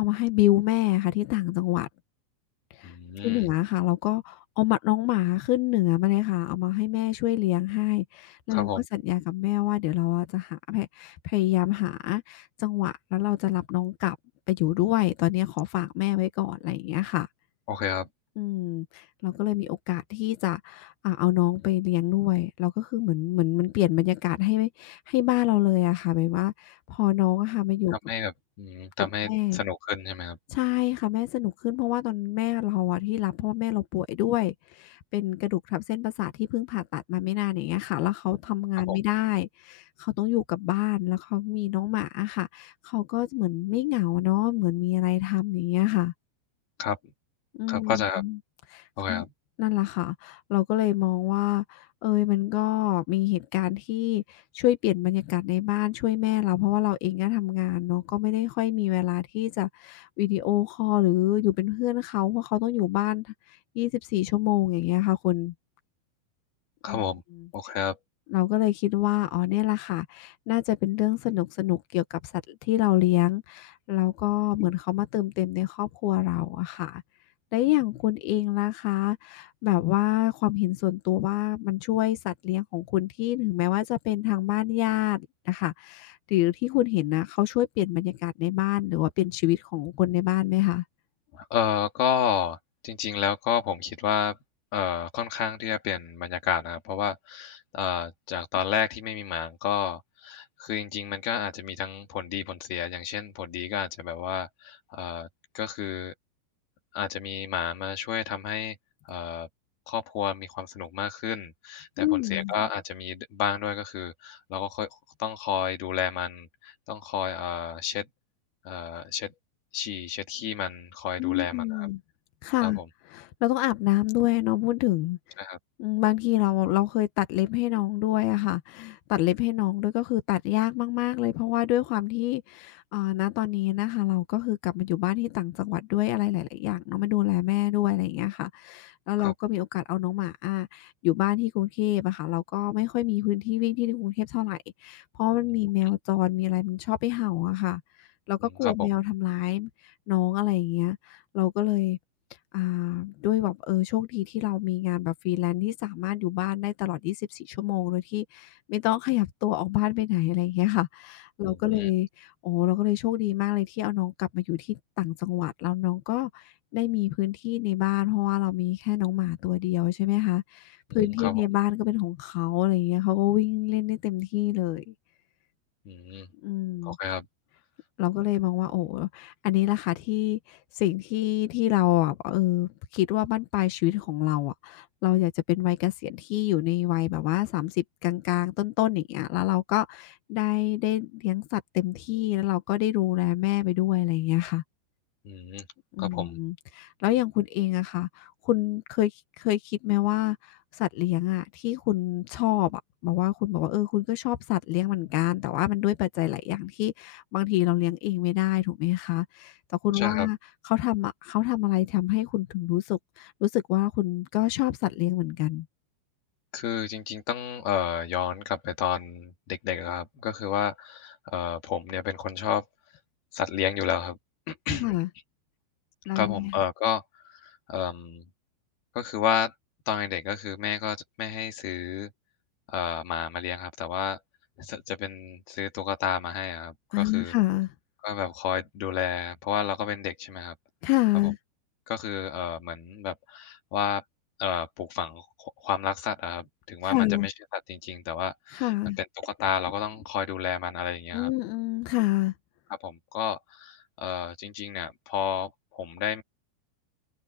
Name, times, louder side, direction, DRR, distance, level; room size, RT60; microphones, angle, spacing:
voice 1, 0.0-1.9 2.7-2.9 3.2-14.2 14.5-17.3 18.4-28.0 29.0-29.6 30.5-46.1 47.5-48.4 48.7-49.2 49.6-63.3 63.8-65.5 66.9-67.0 68.3-77.0 77.5-90.8 112.0-112.5 121.2-122.0 122.4-122.8 123.1-125.2 125.8-152.0 152.5-174.9 176.4-177.0 178.0-194.6 195.9-210.4 210.6-215.7 224.8-225.1 226.1-226.5 236.9-237.7 240.8-241.4 246.8-247.3 248.5-249.0 251.1-252.3, left 18 dB, 75° left, 2.3 m, -26 dB
voice 2, 2.8-3.5 8.5-8.9 17.7-18.1 27.9-30.4 38.9-39.0 46.8-47.0 47.7-48.2 49.0-49.3 66.8-67.2 67.5-68.0 74.6-74.7 91.3-92.6 92.8-94.4 94.7-105.3 105.6-106.1 106.9-108.8 109.1-109.5 109.9-114.9 115.2-118.1 118.7-119.3 119.7-121.9 122.6-122.9 125.4-125.6 139.2-139.3 148.4-148.9 161.4-161.9 170.9-171.4 175.9-176.3 176.8-177.3 195.3-195.7 196.0-196.4 209.9-210.3 216.5-222.6 223.3-224.2 224.5-224.9 226.2-227.0 227.3-228.2 229.0-229.5 229.9-232.1 232.7-234.2 234.6-237.3 238.0-240.6 241.9-244.0 244.4-248.7 249.0-251.3 252.8-256.2, left 9 dB, 60° left, 3.5 m, -31 dB
open air
omnidirectional pair, 5.7 m